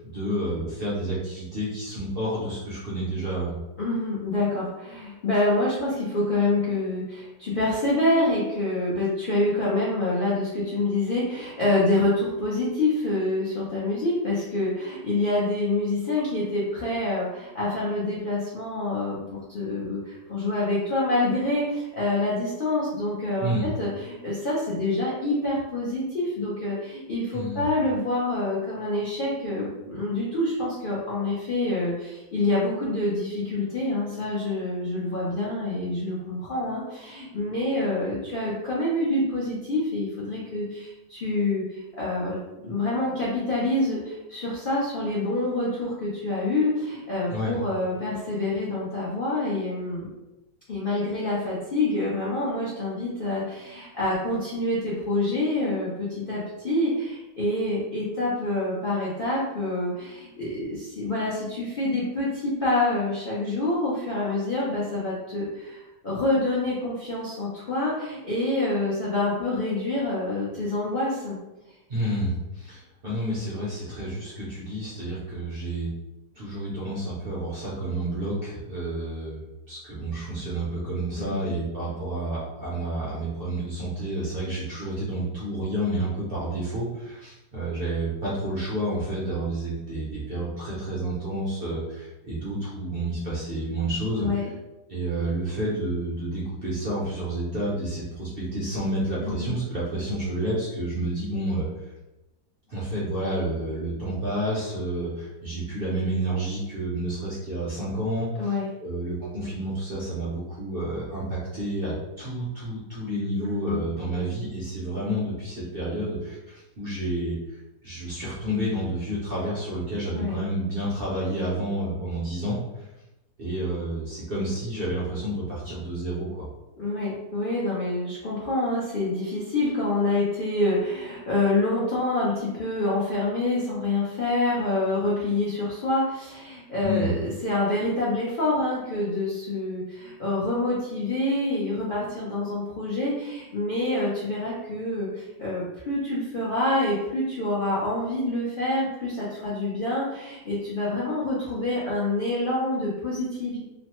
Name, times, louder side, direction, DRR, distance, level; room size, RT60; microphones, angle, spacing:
voice 1, 0.0-3.6 23.4-23.7 27.3-27.6 47.3-47.5 71.9-75.9 76.3-79.4 79.7-94.5 94.9-101.9 102.7-108.5 108.8-122.6 123.4-126.5 136.8-137.1, right 1 dB, 50° right, -7 dB, 0.7 m, -30 dB
voice 2, 3.8-42.4 42.6-50.1 50.7-71.4 81.2-81.6 94.2-94.5 99.2-99.5 108.4-108.7 113.4-113.8 120.1-120.4 126.7-153.6, left 2 dB, 55° left, -9 dB, 0.6 m, -27 dB
3.0 x 2.1 x 2.9 m, 0.98 s
omnidirectional pair, 1.7 m